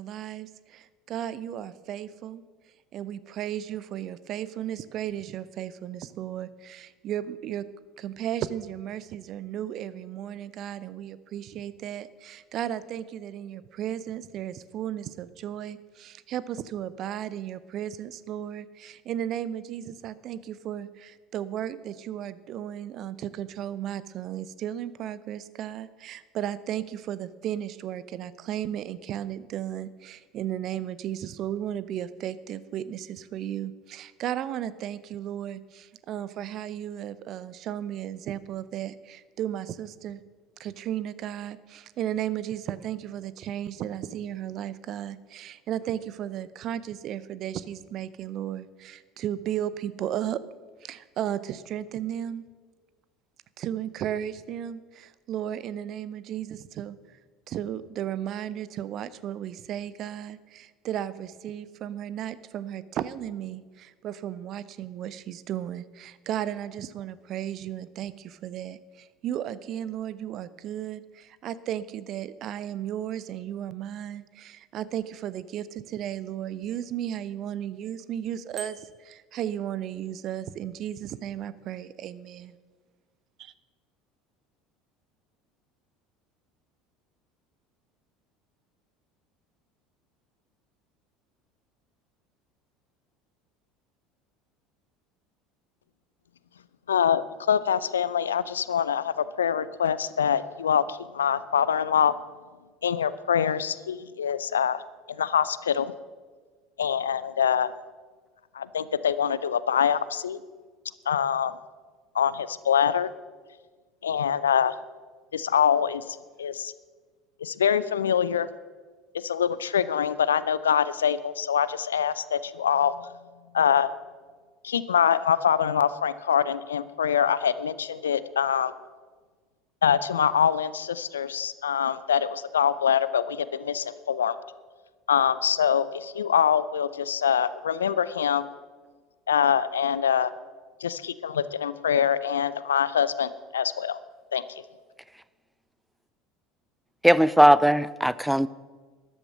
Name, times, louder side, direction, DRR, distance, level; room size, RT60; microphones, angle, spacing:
voice 1, 0.0-2.4 2.9-7.7 8.0-40.2 40.6-50.4 50.8-52.4 53.6-57.0 57.5-82.5, right 10 dB, 45° right, 17 dB, 0.7 m, -34 dB
Bicycle bell, 78.6-79.2, right 3 dB, 20° right, 1.6 m, -42 dB
voice 2, 96.9-102.1 102.8-104.8 105.1-105.9 106.8-107.7 108.5-110.4 111.1-111.5 112.1-113.1 114.0-114.7 115.3-116.7 117.4-118.5 119.1-122.9 123.5-123.9 124.6-128.7 129.8-134.4 135.1-138.5 139.3-140.3 140.8-144.0 144.3-144.4, left 8 dB, 80° left, 17 dB, 0.4 m, -24 dB
voice 3, 147.0-148.5, equal, 5° right, 18 dB, 0.5 m, -18 dB
13.0 x 11.0 x 6.4 m, 1.4 s
figure-of-eight pair, 65°, 0 cm